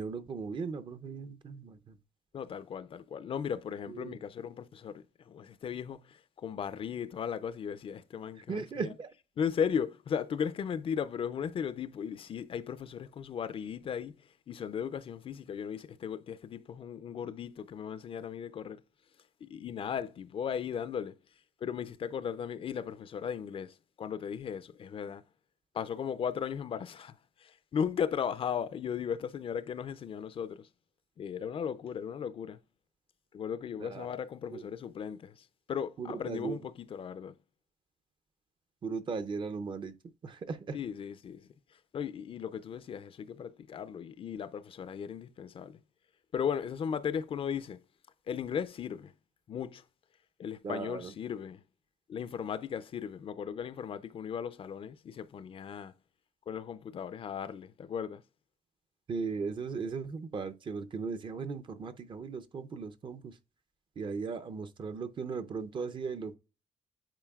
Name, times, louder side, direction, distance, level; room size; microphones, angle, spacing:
voice 1, 0.0-2.0 3.9-4.2 8.5-9.1 33.8-34.1 34.5-34.6 36.0-36.6 38.8-39.9 40.2-40.8 50.6-51.1 59.1-63.4 64.0-66.4, right 5 dB, 40° right, 0.5 m, -37 dB
voice 2, 2.3-8.9 9.4-18.8 19.4-21.2 21.6-25.2 25.7-30.7 31.2-32.6 33.3-37.4 40.7-45.8 46.3-47.8 48.3-49.1 49.5-49.8 50.4-51.6 52.1-55.9 56.5-58.2, left 7 dB, 45° left, 0.4 m, -36 dB
8.9 x 4.5 x 2.3 m
cardioid pair, 120°, 13 cm